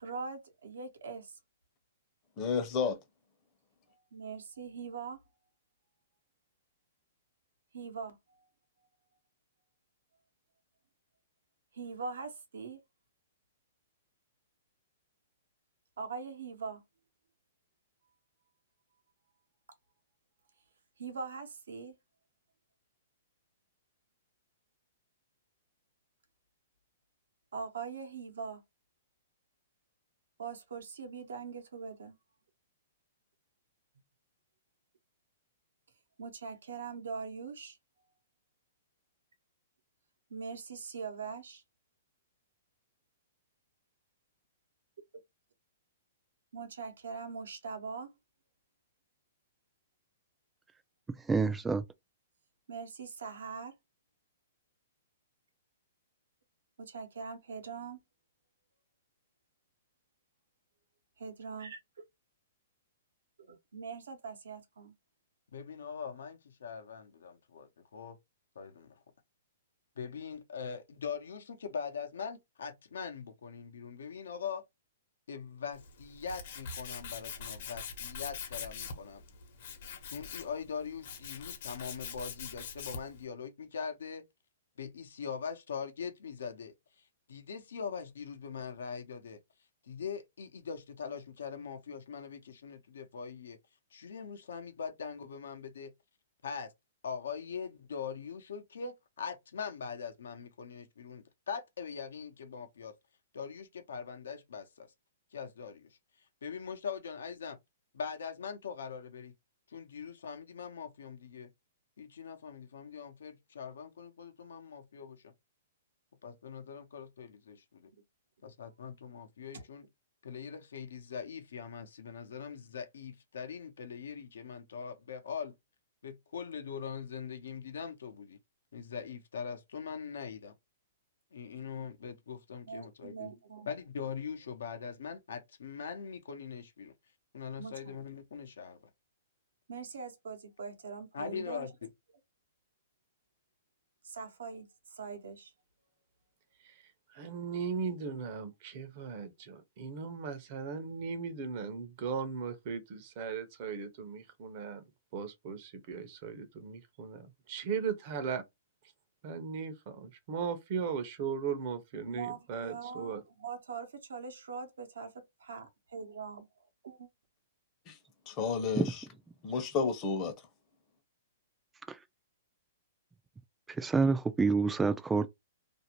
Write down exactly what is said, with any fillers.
راد یک اسم. مهرزاد. مرسی. هیوا. هیوا. هیوا هستی؟ آقای هیوا. هیوا هستی؟ آقای هیوا. بازپرسی بی دنگ تو بده. متشکرم. داریوش. مرسی. سیاوش. متشکرم. مجتبی. مهرزاد. مرسی. سحر. متشکرم. پدرام. پدرام. مهرزاد وصیت کن. ببین آقا من که شهروند بودم تو بازی، خب سایدون میخونم. ببین داریوش رو که بعد از من حتما بکنین بیرون. ببین آقا وصیت میکنم براتون، وصیت دارم میکنم. چون ای آی داریوش دیروز تمام بازی داشته با من دیالوگ میکرده، به ای سیاوش تارگت میزده. دیده سیاوش دیروز به من رأی داده، دیده ای ای داشته تلاش میکرده مافیاش منو بکشونه تو دفاعیه. چجوری امروز فهمید باید دنگو به من بده؟ پس آقای داریوشو که حتما بعد از من میکنینش بیرون، قطع به یقین که مافیاست. داریوش که پروندهش بسته است. که از داریوش. ببین مجتبی جان عزیزم، بعد از من تو قراره بری، چون دیروز فهمیدی من مافیام دیگه. هیچی نفهمیدی، فهمیدی آنفر شهروند کنی خودتو من مافیا باشم. خب پس به نظرم کارت خیلی زشت بوده. پس حتما تو مافیایی، چون پلیر خیلی ضعیفی هم هستی. به نظرم ضعیف ترین پلیری که من تا به حال به کل دوران زندگیم دیدم تو بودی. ضعیف تر از تو من ندیدم. اینو بهت گفتم که متوجه. ولی داریوشو بعد از من حتما میکنینش بیرون، اون الان ساید منو میکنه شهروند. مرسی از بازی. با احترام. علی راستی صفایی سایدش. من نمیدونم کفایت جان، اینا مثلا نمیدونن گان میخوری تو سر سایدتو میخونن، بازپرسی بیای سایدتو میخونن. چرا طلب من نمیفهمش. مافیا و شورول مافیا نه. بعد صحبت با تعارف چالش راد به طرف پدرام. چالش مجتبی صحبت. پسر خوب یوزد کارت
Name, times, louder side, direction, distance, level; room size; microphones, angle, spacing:
voice 1, 0.0-1.4 4.1-5.2 7.7-8.2 11.7-12.8 16.0-16.8 21.0-22.0 27.5-28.6 30.4-32.1 36.2-37.8 40.3-41.6 46.5-48.1 52.7-53.7 56.8-58.0 61.2-61.8 63.5-64.9 132.7-133.7 137.6-138.0 139.7-141.7 144.0-145.5 162.1-166.5 166.8-167.1, right 5 dB, 85° right, 0.8 m, -42 dB
voice 2, 2.4-3.0 167.9-168.0 168.3-169.0 169.4-170.3, left 5 dB, 30° left, 0.7 m, -31 dB
voice 3, 51.3-51.8 168.8-168.9 173.7-175.3, right 4 dB, 10° right, 0.3 m, -27 dB
voice 4, 65.5-68.2 68.5-69.0 70.0-74.6 75.3-79.2 80.0-84.2 84.8-89.4 89.8-93.6 93.9-95.9 96.4-96.7 97.0-102.9 103.3-104.9 105.3-105.9 106.4-107.6 107.9-109.3 109.7-111.5 112.0-115.3 116.2-117.9 118.4-119.9 120.2-125.5 126.0-128.4 128.7-130.5 131.3-133.3 133.7-136.9 137.3-138.8 141.1-141.9, left 6 dB, 85° left, 0.7 m, -42 dB
Tools, 75.7-83.2, left 6 dB, 55° left, 0.9 m, -43 dB
voice 5, 146.6-154.8 155.1-158.4 159.2-163.2, right 6 dB, 45° right, 0.6 m, -37 dB
2.5 x 2.0 x 2.9 m
hypercardioid pair, 150°, 0 cm